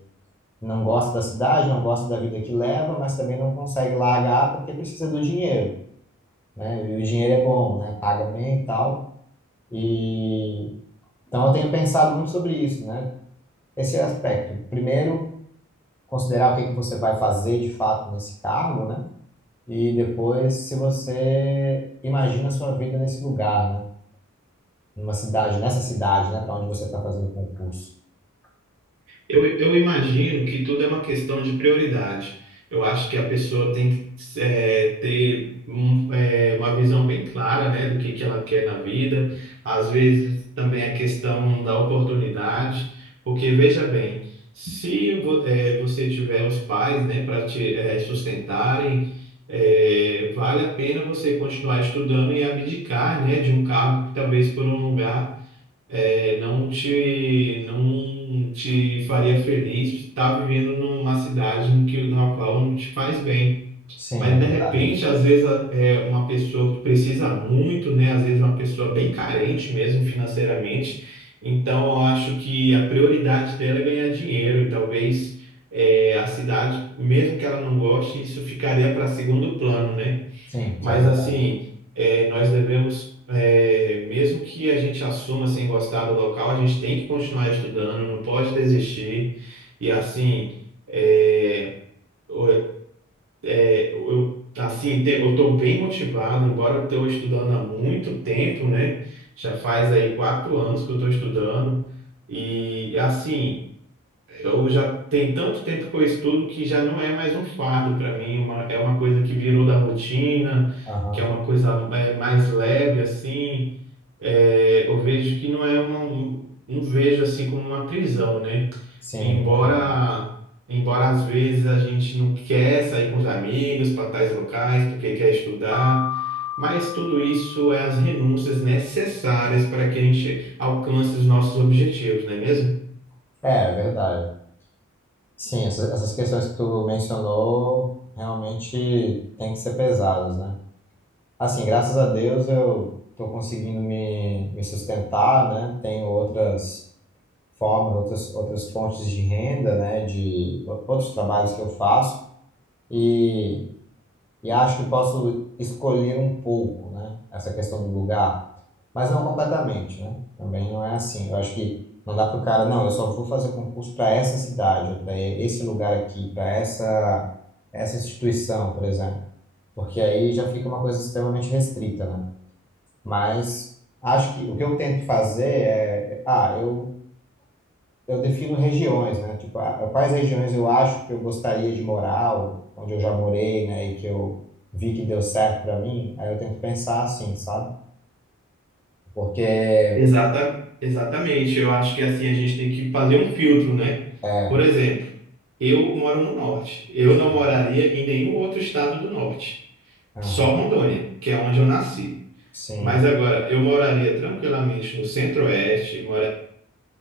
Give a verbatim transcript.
Não gosta da cidade, não gosta da vida que leva, mas também não consegue largar porque precisa do dinheiro, né? E o dinheiro é bom, né? Paga bem e tal. E então eu tenho pensado muito sobre isso, né? Esse aspecto. Primeiro, considerar o que que você vai fazer de fato nesse cargo, né? E depois, se você imagina a sua vida nesse lugar, né? Numa cidade, nessa cidade, né? Para onde você está fazendo o concurso. Eu, eu imagino que tudo é uma questão de prioridade. Eu acho que a pessoa tem que é, ter um, é, uma visão bem clara, né, do que, que ela quer na vida. Às vezes também a questão da oportunidade, porque veja bem, se vo- é, você tiver os pais, né, para te é, sustentarem, é, vale a pena você continuar estudando e abdicar, né, de um cargo que talvez por um lugar é, não te, não te faria feliz estar vivendo numa cidade em que, na qual não te faz bem. Sim, Mas é de verdade. repente, às vezes, a- é uma pessoa que precisa muito, né? Às vezes uma pessoa bem carente mesmo financeiramente. Então, eu acho que a prioridade dela é ganhar dinheiro e talvez é, a cidade, mesmo que ela não goste, isso ficaria para segundo plano, né? Sim, isso é Mas verdade. assim, é, nós devemos, é, mesmo que a gente assuma sem gostar do local, a gente tem que continuar estudando, não pode desistir. E assim, é, o- é, eu, assim, te- eu estou bem motivado, embora eu estou estudando há muito tempo, né? Já faz aí quatro anos que eu estou estudando. E assim, eu já tem tanto tempo que eu estudo que já não é mais um fardo para mim, uma, é uma coisa que virou da rotina, que é Aham. uma coisa é, mais leve assim. É, eu vejo que não é uma, um- não vejo assim como uma prisão, né? Sim, verdade. Embora embora às vezes a gente não quer sair com os amigos para tais locais porque quer estudar, mas tudo isso é as renúncias necessárias para que a gente alcance os nossos objetivos, não é mesmo? É, é verdade. Sim, essa- essas questões que tu mencionou realmente têm que ser pesadas, né? Assim, graças a Deus eu estou conseguindo me, me sustentar, né? Tenho outras formas, outras, outras fontes de renda, né? De o- outros trabalhos que eu faço e, e acho que posso escolher um pouco, né? Essa questão do lugar, mas não completamente, né? Também não é assim. Eu acho que não dá para o cara, não, eu só vou fazer concurso para essa cidade, para esse lugar aqui, para essa, essa instituição, por exemplo, porque aí já fica uma coisa extremamente restrita, né? Mas acho que o que eu tento fazer é, ah, eu, eu defino regiões, né? Tipo, ah, quais regiões eu acho que eu gostaria de morar, ou onde eu já morei, né? E que eu vi que deu certo para mim, aí eu tento pensar assim, sabe? Porque, Exata, exatamente. Eu acho que assim a gente tem que fazer um filtro, né? Por é, exemplo, eu moro no norte. Eu não sim, moraria em nenhum outro estado do norte. Só aham, Rondônia, que é onde eu nasci. Mas sim, agora, eu moraria tranquilamente no centro-oeste,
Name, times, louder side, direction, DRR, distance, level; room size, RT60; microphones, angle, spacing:
voice 1, 0.6-5.7 6.6-9.0 9.7-10.7 11.3-13.1 13.8-15.3 16.1-19.0 19.7-23.8 25.0-27.9 64.0-64.8 80.5-81.3 110.9-111.2 119.0-119.6 133.4-134.3 135.4-137.9 138.2-140.5 141.4-142.9 143.2-146.8 147.6-152.1 152.9-153.6 154.4-158.3 158.9-161.8 162.1-167.3 167.7-169.2 169.8-172.2 173.0-173.6 174.0-176.9 178.1-184.3 184.7-187.7 189.2-190.0 194.2-194.5 200.2-200.5 202.5-202.9, right 1 dB, 10° left, -1 dB, 0.5 m, -23 dB
voice 2, 29.3-32.3 32.7-44.2 44.5-49.1 49.5-55.3 55.9-63.6 64.2-75.3 75.7-80.5 80.8-81.6 82.0-90.5 90.9-91.7 92.3-92.7 93.4-101.9 102.3-103.6 104.3-113.7 114.2-116.4 116.7-118.8 119.2-120.3 120.7-126.1 126.6-132.8 189.9-194.0 194.5-195.1 195.6-199.5 200.2-202.2 202.8-206.3, right 2 dB, 65° right, -4 dB, 0.5 m, -21 dB
Mallet percussion, 125.7-128.5, left 13 dB, 60° left, 0.8 m, -31 dB
3.5 x 2.0 x 2.6 m, 0.66 s
head